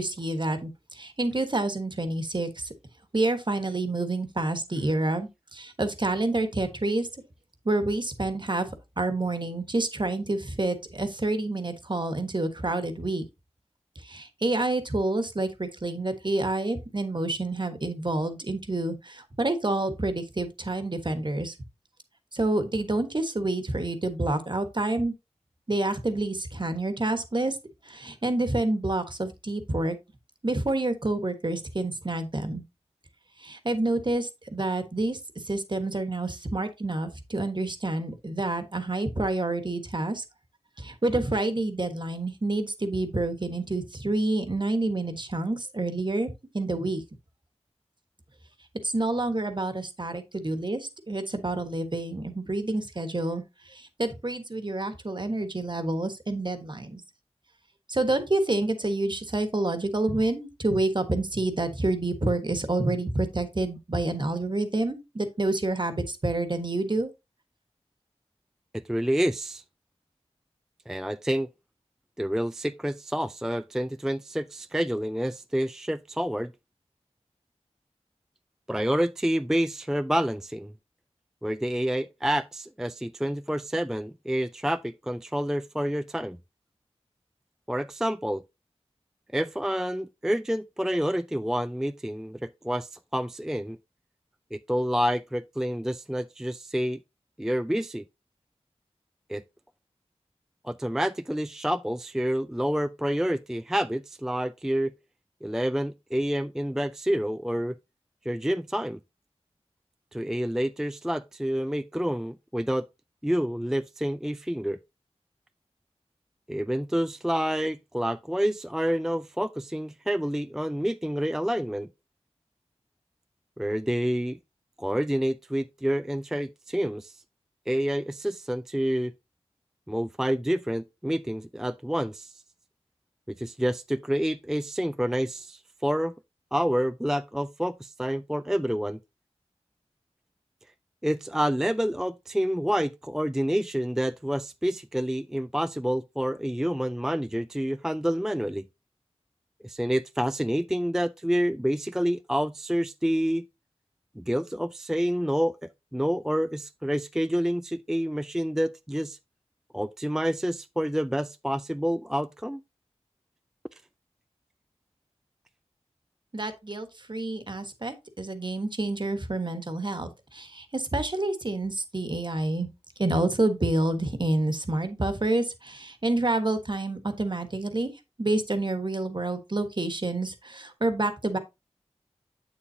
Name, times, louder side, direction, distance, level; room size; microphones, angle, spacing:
voice 1, 0.0-2.7 3.1-7.1 7.6-8.7 9.0-13.2 14.0-21.5 22.3-25.1 25.7-27.6 27.8-30.0 30.4-32.6 33.4-35.2 35.4-40.2 40.8-47.0 48.8-57.0 57.9-67.1 166.3-172.7 173.0-177.9 178.2-181.4, right 2 dB, 45° right, 1.4 m, -28 dB
voice 2, 68.7-69.6 70.9-71.5 72.2-76.5 78.7-80.7 81.4-86.4 87.7-88.4 89.3-93.8 94.5-97.0 97.4-98.0 99.3-99.4 100.6-104.9 105.4-107.8 108.3-109.0 110.1-112.9 113.2-114.8 116.5-121.9 123.6-124.4 124.8-127.2 127.7-129.1 129.9-132.3 133.4-136.1 136.5-139.0 141.0-148.6 149.6-153.4 154.2-159.2 159.7-162.6, equal, 5° right, 0.3 m, -28 dB
8.2 x 7.2 x 2.7 m
wide cardioid pair, 55°, 11 cm